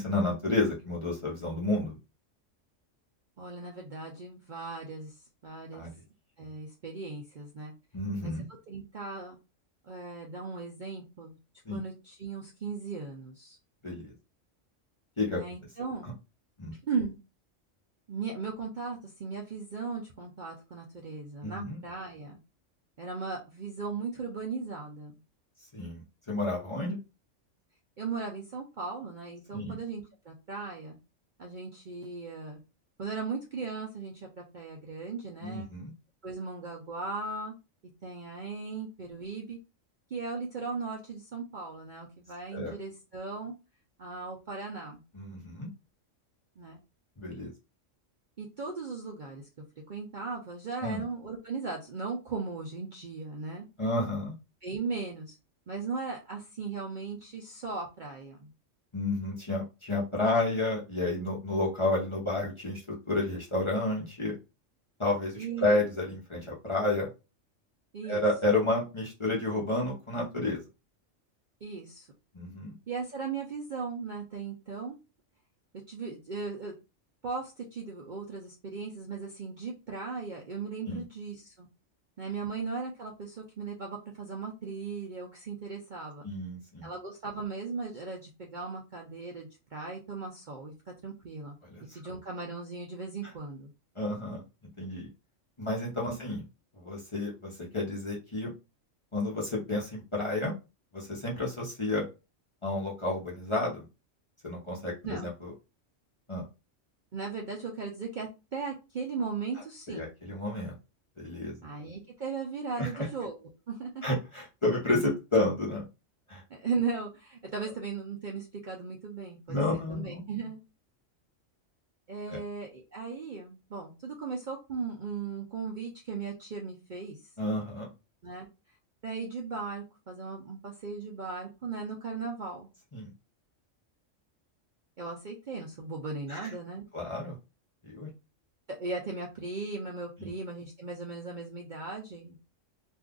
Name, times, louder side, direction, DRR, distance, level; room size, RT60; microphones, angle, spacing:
voice 1, 0.0-2.0 5.7-5.9 7.9-8.5 11.6-11.8 13.8-14.1 15.2-15.4 16.0-16.1 16.6-16.7 21.4-21.8 25.7-27.0 29.5-29.8 35.4-35.9 42.5-42.7 45.1-45.7 47.2-47.5 50.8-51.0 53.8-54.3 58.9-64.4 65.0-67.1 68.0-70.6 72.3-72.7 80.9-81.0 86.2-86.9 91.7-92.0 93.9-94.4 94.8-95.1 95.6-96.4 96.8-98.5 99.1-100.5 100.9-102.0 102.6-103.8 104.4-105.5 106.3-106.5 109.9-110.7 111.2-111.6 112.8-113.1 114.0-115.8 116.3-116.4 119.5-120.2 122.3-122.4 127.4-127.9 132.9-133.1 136.3-136.5 136.9-137.4 137.8-138.1 140.2-140.3, left 2 dB, 25° left, -4 dB, 0.8 m, -31 dB
voice 2, 3.4-5.1 5.4-5.9 6.4-7.7 8.2-9.4 9.9-11.4 11.7-13.6 15.3-16.2 16.8-17.2 18.1-22.4 23.0-25.2 28.0-31.0 31.4-32.6 33.0-35.7 36.2-37.5 38.0-39.6 40.1-43.5 44.0-45.0 46.6-46.8 48.4-49.5 49.9-53.7 54.6-55.4 55.7-58.5 65.4-65.8 67.9-68.2 71.6-72.1 72.9-75.0 75.9-76.7 77.2-81.7 82.2-86.3 86.8-90.7 91.0-91.6 91.9-93.7 105.0-105.2 107.1-110.1 111.6-113.3 113.7-114.0 116.5-119.6 119.9-120.6 122.1-127.2 128.2-128.5 129.0-132.7 135.0-136.9 138.7-142.4, right 4 dB, 50° right, 0 dB, 0.6 m, -37 dB
2.6 x 2.4 x 3.6 m, 0.28 s
omnidirectional pair, 1.3 m